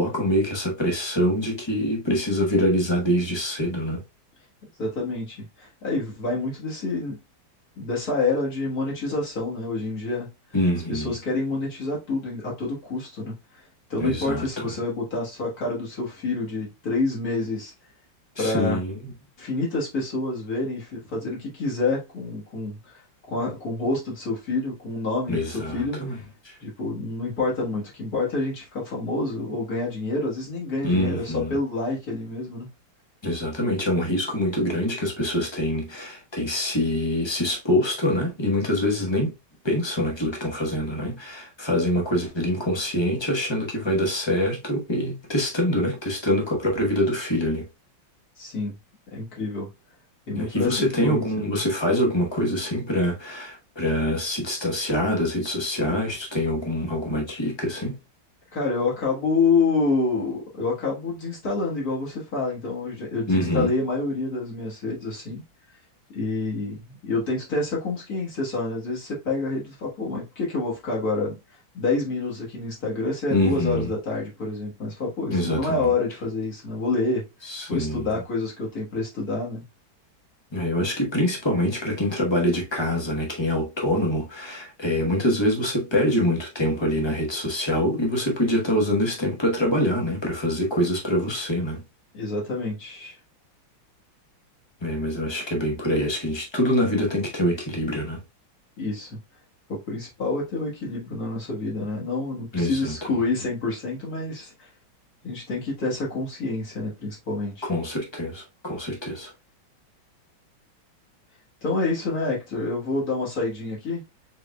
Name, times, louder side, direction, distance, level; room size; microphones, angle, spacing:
voice 1, 0.0-4.0 10.5-11.1 14.0-14.7 18.3-19.1 25.3-26.2 26.4-26.6 30.8-31.6 33.2-39.3 39.6-47.6 50.3-58.0 63.3-63.7 73.3-73.9 75.3-75.9 77.4-78.1 80.5-91.8 94.8-98.2 102.5-102.9 107.6-109.3, left 1 dB, 20° left, 0.7 m, -25 dB
voice 2, 4.8-7.2 7.8-10.3 10.9-13.6 13.9-17.7 18.4-18.8 19.4-23.0 23.3-26.2 26.6-32.7 48.4-48.7 49.1-49.7 50.3-51.6 58.5-65.4 66.1-71.3 71.7-77.3 77.7-79.6 92.1-93.2 98.8-99.2 99.7-104.7 105.2-107.7 111.6-114.0, left 3 dB, 50° left, 1.9 m, -28 dB
4.9 x 3.7 x 2.2 m
omnidirectional pair, 2.2 m